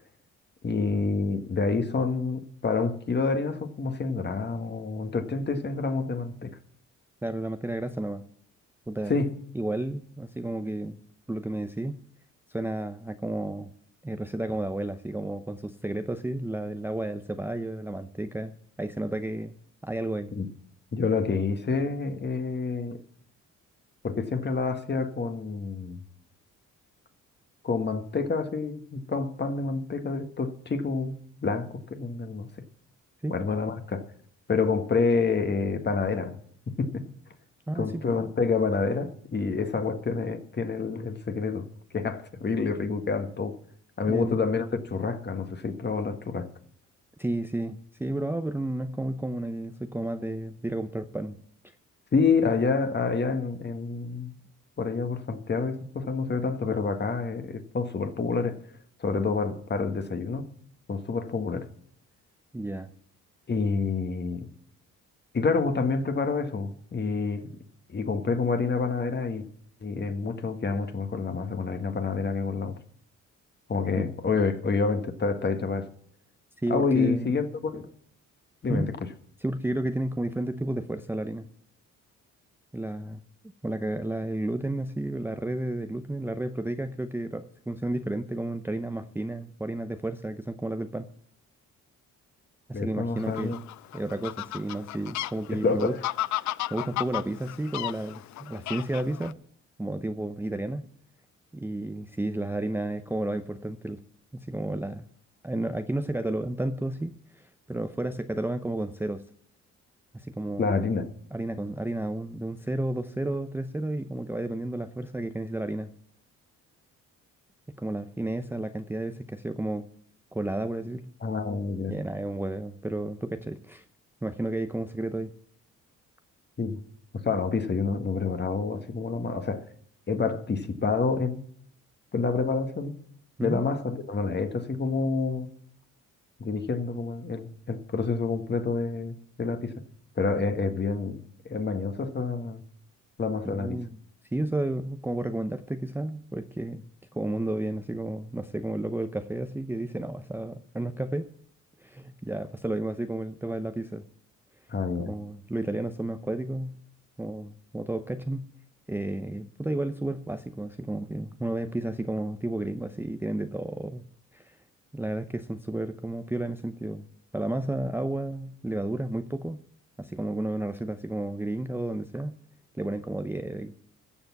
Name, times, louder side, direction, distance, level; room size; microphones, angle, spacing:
voice 1, 0.6-6.6 9.1-9.3 20.3-20.5 20.9-23.0 24.0-26.0 27.6-32.5 33.3-34.0 34.5-36.4 36.7-37.0 37.7-41.6 41.9-43.5 44.0-46.5 52.1-54.4 54.8-58.5 59.0-60.5 60.9-61.7 63.5-64.5 65.3-67.5 67.9-69.4 69.8-72.7 73.7-75.9 76.7-77.9 78.6-78.9 92.7-93.6 95.5-96.0 110.6-111.0 121.2-121.9 126.6-126.8 127.2-129.6 130.1-131.4 132.1-133.0 133.4-135.5 136.4-139.7 140.1-141.2 141.5-142.6 143.2-143.8 154.7-155.1, left 4 dB, 35° left, 1.6 m, -28 dB
voice 2, 7.2-8.2 8.9-9.1 9.5-11.0 11.3-12.0 12.5-13.7 14.0-19.6 19.8-20.3 33.2-33.4 37.7-38.0 44.1-44.4 47.2-51.4 62.5-62.9 74.0-74.1 76.6-77.4 78.7-78.9 79.4-81.5 82.7-83.2 83.6-91.1 92.7-93.6 93.9-96.0 96.4-99.4 99.8-100.9 101.5-104.0 104.3-105.1 105.4-109.2 110.1-110.8 111.3-115.9 117.7-119.9 120.3-121.1 121.9-123.8 124.2-125.3 133.4-133.6 143.4-144.0 144.3-146.8 147.1-151.3 151.8-154.1 155.0-156.8 157.2-158.5 158.9-164.0 164.3-164.6 164.9-167.1 167.3-169.6 170.0-172.4 172.8-173.8, right 1 dB, 5° right, 0.6 m, -32 dB
Fowl, 93.2-99.3, left 15 dB, 70° left, 0.5 m, -34 dB
14.5 x 7.0 x 7.1 m
cardioid pair, 90°, 30 cm